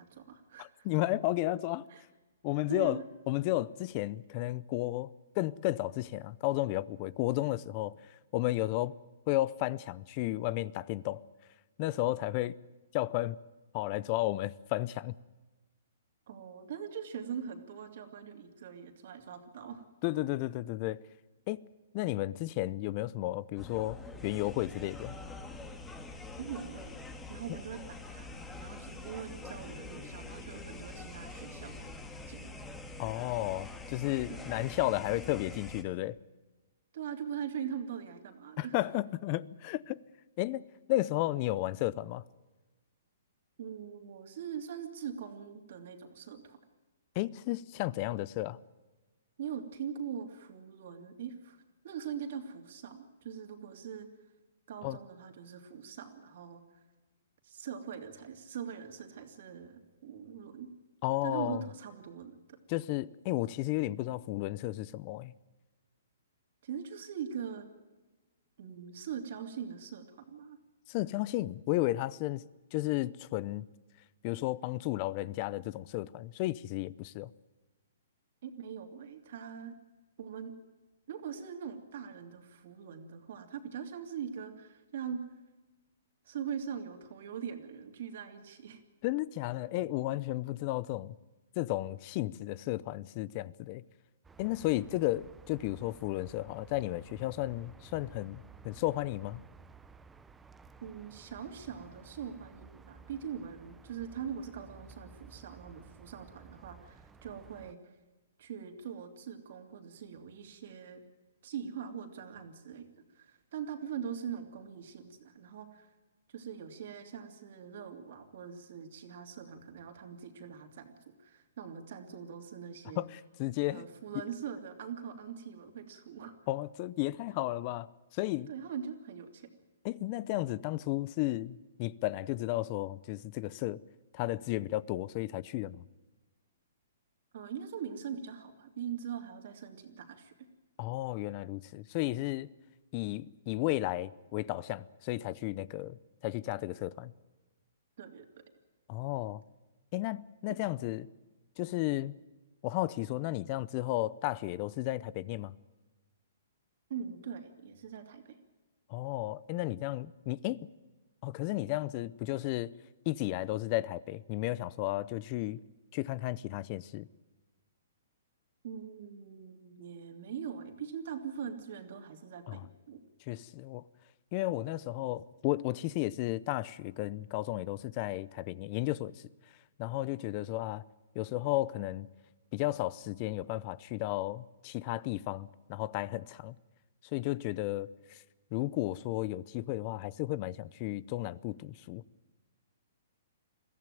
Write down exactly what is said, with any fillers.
他抓，你们还跑给他抓？我们只有我们只有之前可能国更更早之前啊，高中比较不会，国中的时候，我们有时候会要翻墙去外面打电动，那时候才会教官跑来抓我们翻墙。哦，但是就学生很多，教官就一个也抓也抓不到。对对对对对对对，哎，那你们之前有没有什么，比如说园游会之类的？有的，然后我们就会打卡，然后因为教的学校，然后就会跟其他学校进。哦，就是男校的还会特别进去，对不对？对啊，就不太确定他们到底来干嘛的。哎，那那个时候你有玩社团吗？嗯，我是算是志工的那种社团。哎，是像怎样的社啊？你有听过福伦？诶，福那个时候应该叫福少，就是如果是高中的哦话就是福少，然后社会的才社会人士才是福伦，但他们都哦，差不多的。就是哎，我其实有点不知道福伦社是什么哎。其实就是一个嗯社交性的社团嘛。社交性，我以为它是就是纯，比如说帮助老人家的这种社团，所以其实也不是哦。诶，没有诶，他我们如果是那种大人的福伦的话，它比较像是一个让社会上有头有脸的人聚在一起。真的假的？哎，我完全不知道这种这种性质的社团是这样子的哎。哎，那所以这个就比如说福伦社好了，在你们学校算算很很受欢迎吗？嗯，小小的受欢迎吧。毕竟我们就是他如果是高中算福少，然后我们福少团的话，就会去做志工，或者是有一些计划或专案之类的。但大部分都是那种公益性质啊。然后就是有些像是热舞啊，或者是其他社团，可能要他们自己去拉赞助。那我们的赞助都是那些直接呃福伦社的 uncle auntie 们会出。哦，这也太好了吧！所以，对他们就很有钱。哎，那这样子当初是你本来就知道说，就是这个社它的资源比较多，所以才去的吗？呃，应该说名声比较好吧，毕竟之后还要再申请大学。哦，原来如此，所以是以以未来为导向，所以才去那个才去加这个社团。对对对。哦，哎，那那这样子，就是我好奇说，那你这样之后大学也都是在台北念吗？嗯，对，也是在台北。哦，哎，那你这样，你哎，哦，可是你这样子不就是一直以来都是在台北，你没有想说就去去看看其他县市？嗯，也没有诶，毕竟大部分资源都还是在北啊、部。确实我，因为我那时候我我其实也是大学跟高中也都是在台北念，研究所也是，然后就觉得说啊，有时候可能比较少时间有办法去到其他地方，然后待很长，所以就觉得如果说有机会的话，还是会蛮想去中南部读书。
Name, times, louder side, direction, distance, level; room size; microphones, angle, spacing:
voice 1, 0.0-0.9 1.9-2.0 2.7-3.1 16.3-19.8 26.4-27.0 27.3-32.6 34.3-34.5 36.9-38.9 43.6-46.6 49.4-54.1 54.7-56.6 57.4-60.7 61.2-62.6 66.6-67.7 68.6-70.6 78.4-79.8 80.2-80.5 81.1-85.2 86.2-88.8 100.8-108.0 108.4-111.0 111.4-115.9 116.3-123.1 123.7-126.3 128.5-129.5 137.3-140.5 148.0-148.4 156.9-158.4 168.6-172.6 172.9-173.0, right 8 dB, 60° right, 2.8 m, -42 dB
voice 2, 0.6-1.8 2.4-3.0 3.3-7.9 8.3-8.9 9.3-11.2 11.8-12.6 12.9-13.4 13.7-15.2 20.0-21.0 21.5-21.6 21.9-25.1 33.0-36.2 38.6-40.0 40.4-42.2 47.2-48.6 54.8-55.0 61.0-61.6 62.7-65.3 70.9-73.7 74.2-77.3 89.0-91.2 91.6-93.8 94.4-99.4 123.0-123.8 126.5-128.5 129.8-133.8 134.1-135.8 140.8-142.5 142.9-147.1 148.9-149.4 149.9-151.1 151.6-152.1 152.6-155.6 158.9-160.7 161.2-162.8 163.1-165.6 165.9-167.1 172.5-172.6 173.3-173.8 174.3-179.1 179.8-180.8 181.1-182.1 182.5-186.5 187.1-188.2 188.5-192.0, left 17 dB, 35° left, 0.6 m, -33 dB
sound 1, 23.6-35.8, left 2 dB, 10° left, 1.8 m, -45 dB
sound 2, 94.2-107.7, right 4 dB, 10° right, 0.7 m, -55 dB
22.0 x 14.5 x 9.1 m
hypercardioid pair, 145°, 0 cm